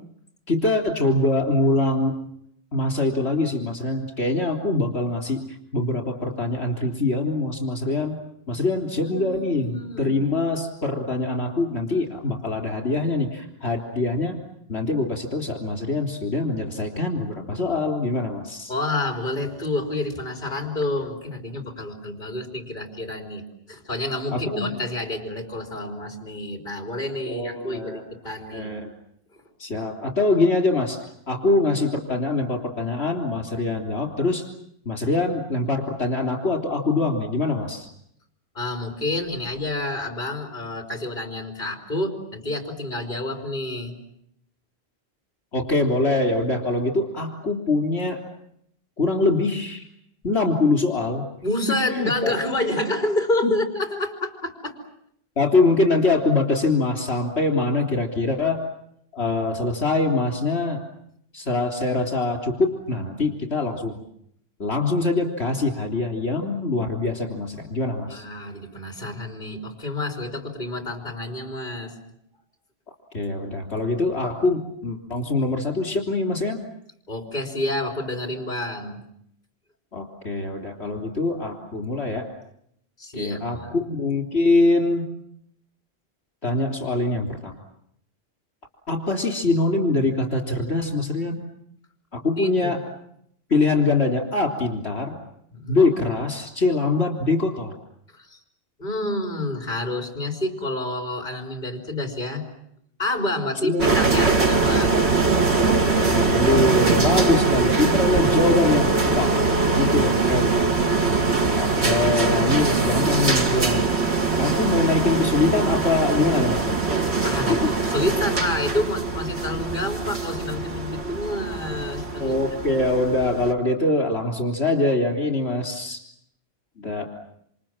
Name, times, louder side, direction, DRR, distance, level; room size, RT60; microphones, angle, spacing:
voice 1, 0.5-2.1 2.7-8.2 8.5-14.4 14.7-18.7 24.3-24.8 27.3-28.0 28.5-28.9 29.6-34.5 34.9-37.9 45.5-48.2 49.0-49.8 50.2-51.2 51.9-52.3 53.4-53.5 55.4-58.6 59.1-60.8 61.3-63.9 64.6-68.2 73.1-76.6 79.9-82.3 83.1-85.1 86.4-87.5 88.9-91.4 92.1-92.8 93.5-95.2 95.7-97.7 103.6-103.9 105.7-110.6 111.6-113.9 114.4-116.8 122.2-126.0 126.8-127.0, left 2 dB, 75° left, 2 dB, 3.8 m, -23 dB
voice 2, 8.5-10.1 18.7-23.4 23.7-28.7 29.3-29.4 38.5-44.0 51.4-54.8 60.7-60.8 68.1-71.9 77.1-79.0 83.0-83.8 92.4-92.8 95.5-95.9 98.1-98.4 98.8-102.4 103.0-105.4 110.0-110.5 114.7-114.8 117.2-122.4, left 1 dB, 45° left, 3 dB, 3.9 m, -29 dB
sound 1, 103.8-123.5, right 4 dB, 80° right, 2.3 m, -22 dB
28.0 x 27.5 x 7.5 m, 0.72 s
omnidirectional pair, 1.1 m